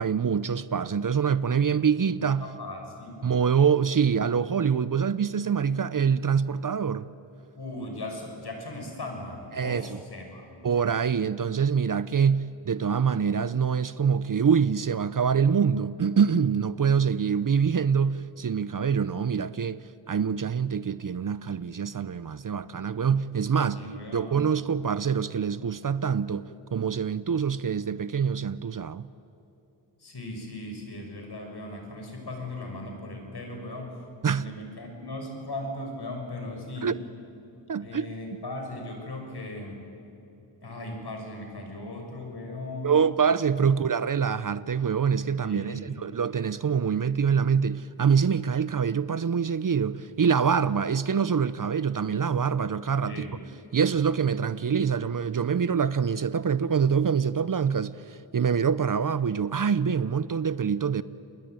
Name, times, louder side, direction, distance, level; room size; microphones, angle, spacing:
voice 1, 0.0-2.5 3.2-7.1 9.5-10.0 10.6-29.0 34.2-34.5 36.8-37.0 37.7-38.1 42.8-53.3 53.7-61.0, right 6 dB, 45° right, 0.7 m, -25 dB
voice 2, 2.2-3.3 4.0-4.1 7.5-10.9 23.7-24.4 30.0-34.0 34.3-37.0 37.8-39.9 40.6-43.0 43.6-43.7 45.4-45.9 53.1-53.4, left 1 dB, 55° left, 6.4 m, -38 dB
28.5 x 20.5 x 9.2 m
cardioid pair, 60°, 46 cm